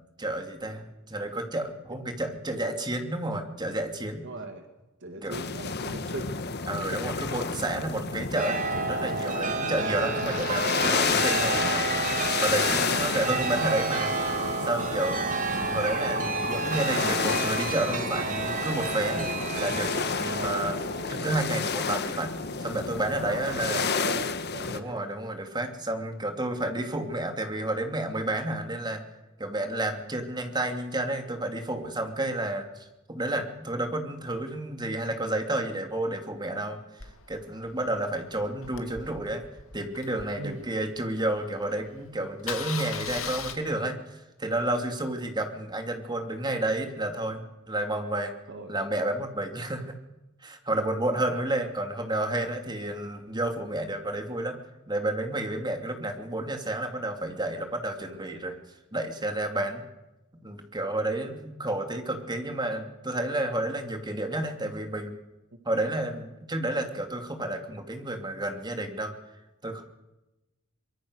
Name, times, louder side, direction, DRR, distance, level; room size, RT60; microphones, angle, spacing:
voice 1, 0.0-4.2 5.2-5.4 6.7-11.9 12.4-14.1 14.6-19.3 19.5-20.7 21.1-22.3 22.6-23.8 24.7-29.0 29.4-39.4 39.7-48.3 48.7-49.9 50.4-54.6 54.9-58.6 58.9-59.8 60.3-65.1 65.6-69.1 69.6-69.8, right 1 dB, 20° right, 5 dB, 2.8 m, -31 dB
voice 2, 4.2-4.7 5.0-6.4 7.6-7.8 15.1-15.5 20.3-20.7 23.1-25.0 40.4-40.6 48.5-48.8 50.7-50.9, right 2 dB, 60° right, 5 dB, 2.3 m, -38 dB
sound 1, 5.3-24.8, left 5 dB, 50° left, 1.5 m, -31 dB
Chime, 8.3-22.6, right 4 dB, 40° right, 3.2 m, -31 dB
Engine starting, 37.0-41.2 41.6-41.7 41.9-42.1 42.4-43.5, left 7 dB, 75° left, 2.4 m, -39 dB
24.5 x 22.5 x 6.5 m, 1.0 s
head